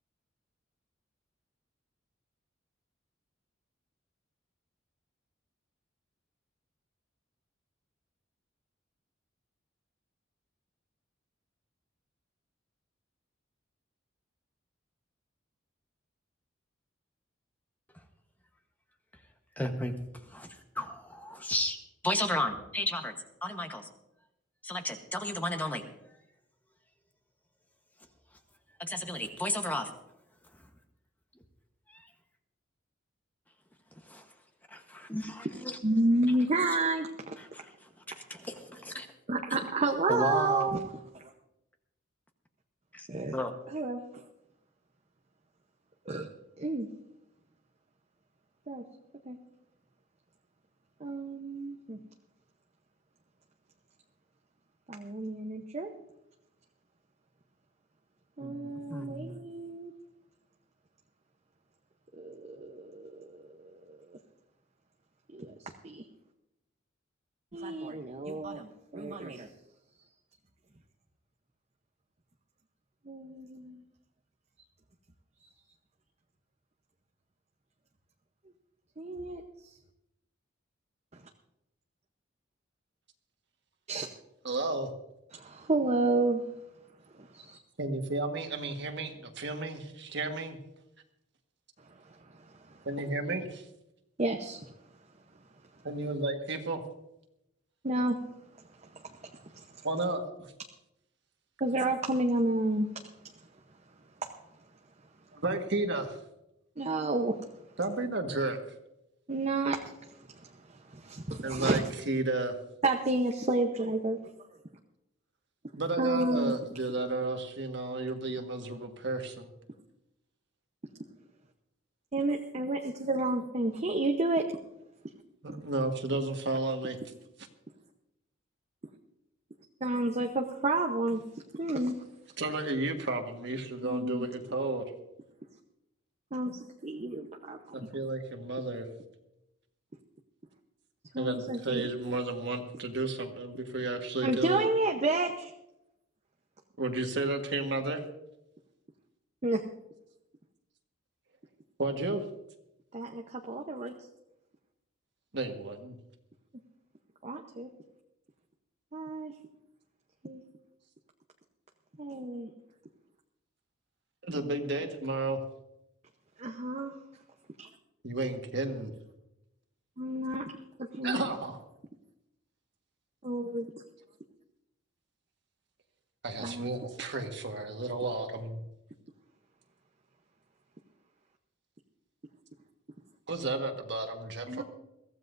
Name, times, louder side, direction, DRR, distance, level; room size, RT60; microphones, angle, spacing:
voice 1, 19.6-19.9 20.3-21.8 22.0-23.1 23.4-23.9 24.6-25.8 28.8-29.9 31.9-32.1 34.1-34.3 34.7-35.8 36.3-36.5 37.8-39.1 39.5-39.7 40.1-40.8 42.9-43.1 43.3-43.5 58.4-59.4, left 1 dB, 10° left, 5 dB, 1.1 m, -34 dB
voice 2, 35.8-37.4 39.3-41.3 43.1-43.4 43.7-44.3 46.1-46.3 46.6-46.9 48.7-48.8 49.2-49.4 51.0-52.0 54.9-55.9 58.4-59.9 62.1-64.2 65.3-66.0 67.5-69.5 73.0-73.8 79.0-79.8 83.9-84.1 85.3-86.4 87.2-87.6 91.8-92.8 94.2-94.7 97.8-98.2 98.8-99.8 101.6-102.9 106.8-107.4 109.3-111.8 112.8-114.2 116.0-116.5 122.1-124.5 129.8-131.2 131.5-132.0 133.8-134.3 136.3-137.8 141.1-141.9 144.2-145.5 149.4-149.6 152.9-153.9 157.2-157.7 158.9-159.3 160.2-160.4 162.0-162.5 166.4-167.0 167.6-167.7 170.0-170.5 170.9-171.2 173.2-173.7 176.4-176.8 184.5-184.6, right 2 dB, 35° right, 2 dB, 0.9 m, -31 dB
voice 3, 84.4-84.9 87.8-90.6 92.8-93.6 95.8-96.8 99.8-100.5 105.3-106.2 107.8-108.6 111.4-112.6 115.8-119.5 125.4-127.0 132.4-134.9 137.7-138.9 141.2-144.7 146.8-148.0 151.8-152.2 155.3-156.0 164.2-165.4 168.0-168.9 171.0-171.6 176.2-178.6 183.3-184.6, right 2 dB, 65° right, 4 dB, 1.6 m, -32 dB
22.5 x 15.0 x 2.6 m, 0.86 s
head